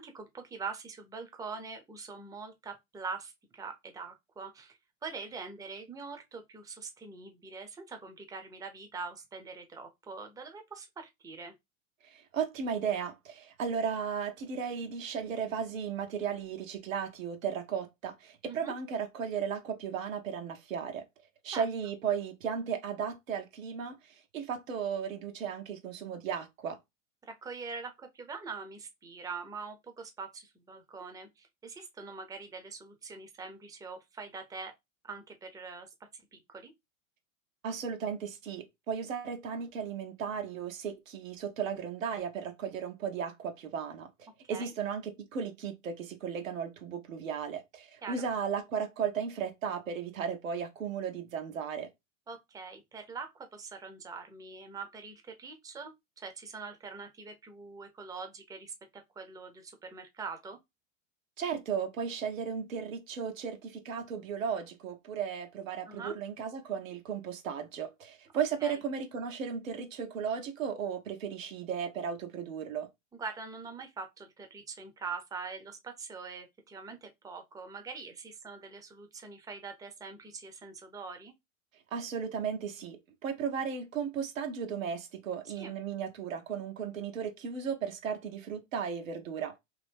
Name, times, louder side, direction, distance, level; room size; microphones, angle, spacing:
voice 1, 0.0-11.5 18.5-18.7 21.5-21.7 27.3-34.7 35.0-36.7 44.5-44.7 48.0-48.2 52.3-60.6 65.9-66.1 68.6-68.8 73.2-81.3 85.6-85.8, right 4 dB, 10° right, 0.6 m, -43 dB
voice 2, 12.0-21.0 21.4-24.0 24.3-26.8 37.6-44.1 44.5-51.9 61.4-72.9 81.9-83.0 83.2-89.6, right 7 dB, 85° right, 0.9 m, -35 dB
2.9 x 2.6 x 3.4 m
hypercardioid pair, 100°, 39 cm